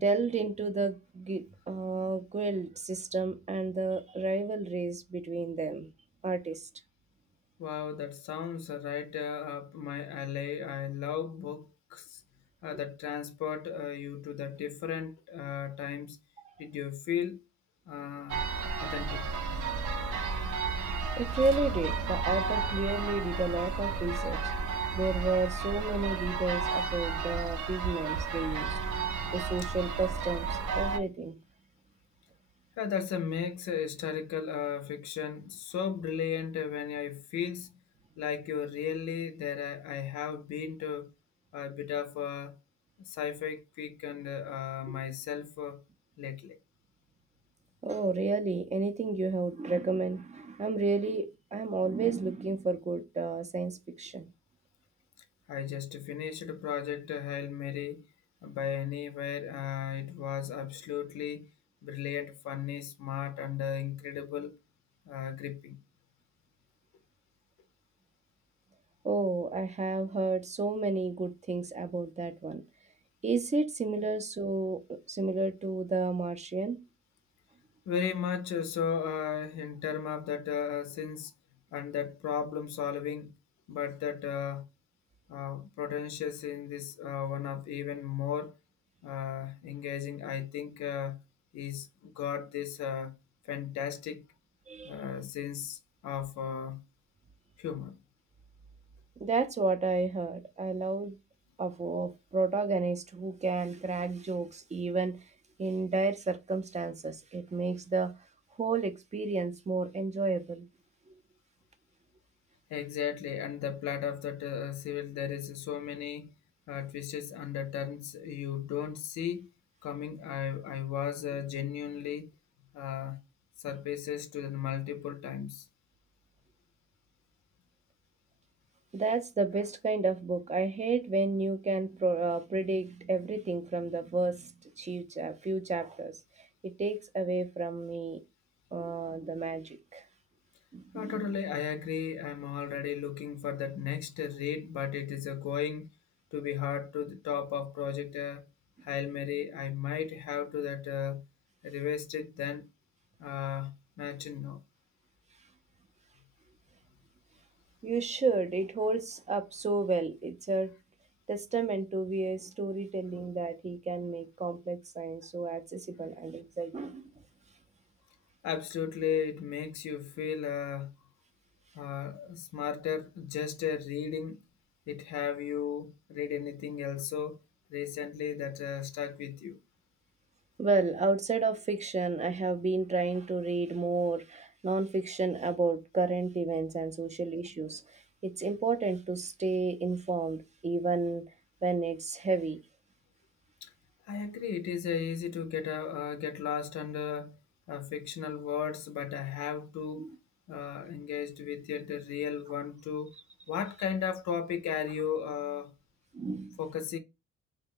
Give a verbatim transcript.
delved into the gu- uh, guild system and the rivalries between them. Artists. Wow, that sounds right uh, up my alley. I love books uh, that transport uh, you to the different uh, times. Did you feel uh, authentic? It really did. The author clearly did a lot of research. There were so many details about the pigments they used, the social customs, everything. Yeah, that's a makes uh, historical uh, fiction so brilliant uh, when I feels like you're really there. I, I have been to a bit of a sci-fi quick and uh, myself uh, lately. Oh, really? Anything you would recommend? I'm really, I'm always looking for good uh, science fiction. I just finished Project Hail Mary by anywhere. Uh, it was absolutely brilliant, funny, smart, and uh, incredible uh, gripping. Oh, I have heard so many good things about that one. Is it similar so similar to The Martian? Very much so uh, in terms of that uh, sense and that problem solving, but that uh, uh, potential in this uh, one of even more uh, engaging. I think uh, he's got this uh, fantastic uh, sense of uh, humor. That's what I heard. I love of a protagonist who can crack jokes even in dire circumstances. It makes the whole experience more enjoyable. Exactly, and the plot of that uh, civil there is so many uh, twists and the turns you don't see coming. I I was uh, genuinely uh, surprises to the multiple times. That's the best kind of book. I hate when you can pro- uh, predict everything from the first few, cha- few chapters. It takes away from me uh, the magic. Uh, totally, I agree. I'm already looking for that next read, but it is uh, going to be hard to the top of Project uh, Hail Mary. I might have to that uh, revised it then. Uh, imagine now. You should. It holds up so well. It's a testament to V A's storytelling that he can make complex science so accessible and exciting. Absolutely, it makes you feel uh, uh, smarter just uh, reading it. Have you read anything else so recently that uh, stuck with you? Well, outside of fiction, I have been trying to read more non-fiction about current events and social issues. It's important to stay informed even when it's heavy. I agree. It is uh, easy to get uh, uh, get lost under uh, fictional words, but I have to uh, engage with it, the real one too. What kind of topic are you uh, focusing?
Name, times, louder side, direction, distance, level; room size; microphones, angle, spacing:
voice 1, 0.0-5.9 6.2-6.7 21.2-24.4 24.9-28.8 29.3-31.4 44.9-45.0 47.8-54.3 69.0-72.6 73.2-76.8 94.7-95.0 99.2-101.2 101.6-105.2 105.6-108.1 108.6-110.7 128.9-134.5 134.8-138.2 138.7-140.0 140.7-141.3 157.8-160.7 161.3-167.0 180.6-191.3 191.6-192.6 200.0-200.1 206.1-206.6, right 3 dB, 25° right, 0.5 m, -31 dB
voice 2, 7.6-12.2 12.6-16.2 16.6-17.4 17.9-18.4 18.8-19.3 30.8-30.9 32.8-37.7 38.2-41.1 41.5-42.6 43.0-45.8 46.2-46.6 55.5-58.1 58.4-61.5 61.8-64.6 65.1-65.8 77.9-81.3 81.7-83.3 83.7-84.6 85.3-88.5 89.0-91.2 91.5-93.1 93.4-94.2 94.8-96.8 97.6-97.9 112.7-116.3 116.7-119.5 119.8-122.3 122.7-123.2 123.6-125.7 140.9-145.9 146.3-148.5 148.8-151.2 151.6-152.7 153.2-154.6 163.1-163.3 166.0-166.1 168.4-170.9 171.7-174.4 174.9-177.4 177.7-179.6 193.6-193.7 194.1-197.4 197.7-200.0 200.5-203.1 203.5-205.7 206.6-207.0, left 8 dB, 65° left, 0.5 m, -35 dB
sound 1, 18.3-31.0, right 4 dB, 75° right, 0.6 m, -33 dB
2.9 x 2.2 x 3.6 m
cardioid pair, 90°, 30 cm